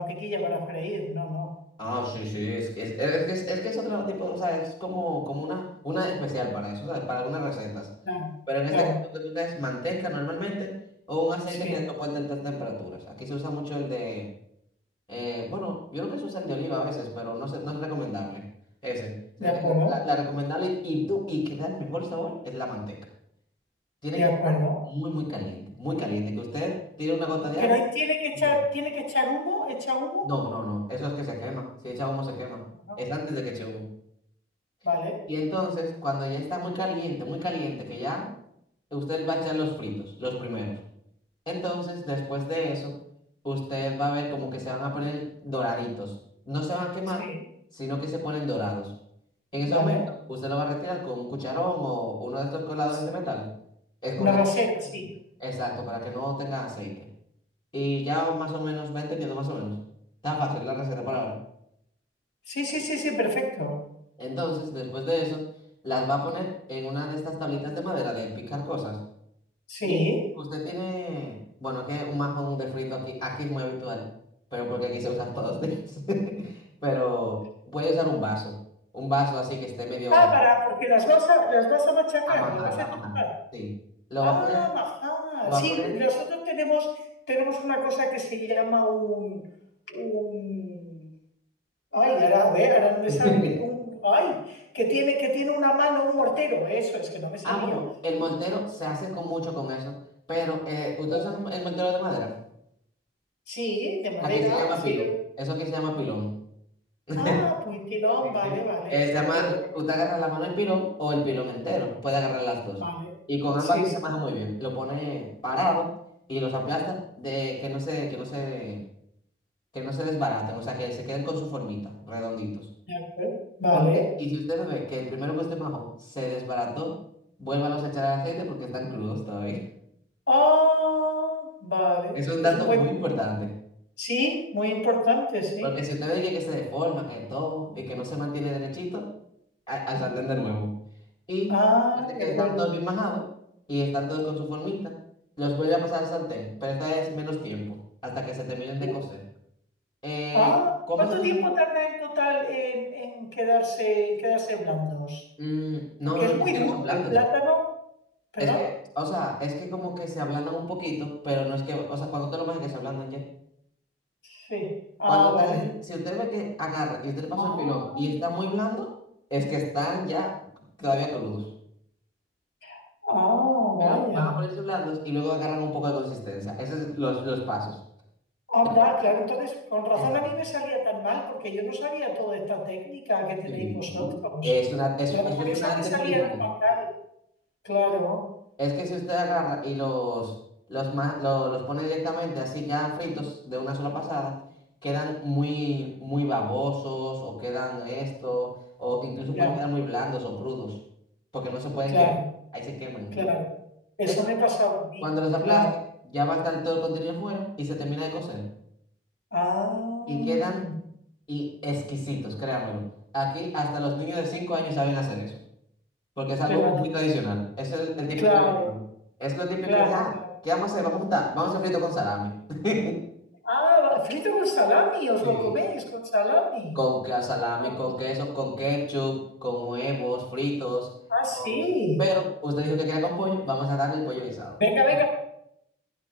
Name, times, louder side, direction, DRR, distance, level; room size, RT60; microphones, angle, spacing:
voice 1, 0.0-1.5 8.1-8.3 8.7-9.0 11.6-11.8 19.4-19.9 24.1-24.7 27.6-30.3 32.9-33.0 34.8-35.2 47.2-47.4 49.7-50.0 54.2-55.1 62.5-63.8 69.7-70.2 80.1-82.8 83.1-83.3 84.2-86.9 87.3-89.4 89.9-91.1 91.9-97.8 101.1-101.2 103.5-105.2 107.2-109.6 112.8-113.1 113.7-113.8 122.9-124.1 130.3-132.8 134.0-135.7 141.5-142.7 150.3-150.7 151.0-155.2 156.0-157.6 158.3-158.6 164.3-164.7 165.0-165.6 167.3-168.1 172.6-174.4 178.5-184.1 184.3-184.5 185.1-186.9 187.6-188.3 199.3-199.5 201.9-202.2 203.1-203.5 204.0-205.0 205.4-205.7 209.3-210.7 216.5-216.8 218.2-218.6 219.7-220.3 223.4-226.8 227.6-227.7 231.1-232.0 234.6-235.0, left 2 dB, 80° left, 1 dB, 4.4 m, -24 dB
voice 2, 1.8-7.9 8.5-10.7 11.1-14.3 15.1-18.4 18.8-19.1 19.4-23.0 24.0-24.5 24.9-27.7 30.2-32.6 33.0-33.8 35.3-38.3 38.9-40.7 41.5-42.9 43.4-46.1 46.5-47.2 47.7-48.9 49.5-50.0 50.3-53.5 54.0-54.4 55.4-56.9 57.7-59.7 60.2-61.4 64.2-65.4 65.8-69.0 69.8-70.0 70.4-74.0 74.5-77.4 77.7-78.5 78.9-80.3 82.3-83.1 83.5-83.7 84.1-84.6 85.4-85.9 93.1-93.5 97.4-100.0 100.3-102.3 104.2-105.0 105.4-106.3 107.1-107.4 108.2-108.5 108.9-112.8 113.3-115.9 116.3-118.8 119.7-122.7 123.7-123.9 124.2-126.9 127.4-129.6 132.1-133.5 135.6-139.1 139.7-140.7 141.3-141.5 142.2-143.2 143.7-144.9 145.4-147.8 148.0-149.2 150.0-150.5 150.9-151.4 155.4-157.1 158.4-158.7 159.0-163.2 165.1-168.9 169.3-170.3 170.8-171.5 173.8-177.8 180.0-180.2 183.5-184.1 184.4-186.4 188.6-190.3 190.7-194.3 194.8-198.5 198.8-200.8 201.3-202.1 202.5-203.3 204.0-204.3 205.0-205.8 206.1-208.4 210.1-210.6 211.3-212.8 213.1-215.3 216.2-218.8 219.2-220.1 220.4-223.0 225.2-225.6 226.8-230.9 231.3-231.6 232.0-234.6, left 1 dB, 25° left, -3 dB, 4.0 m, -29 dB
26.5 x 10.0 x 2.5 m, 0.71 s
head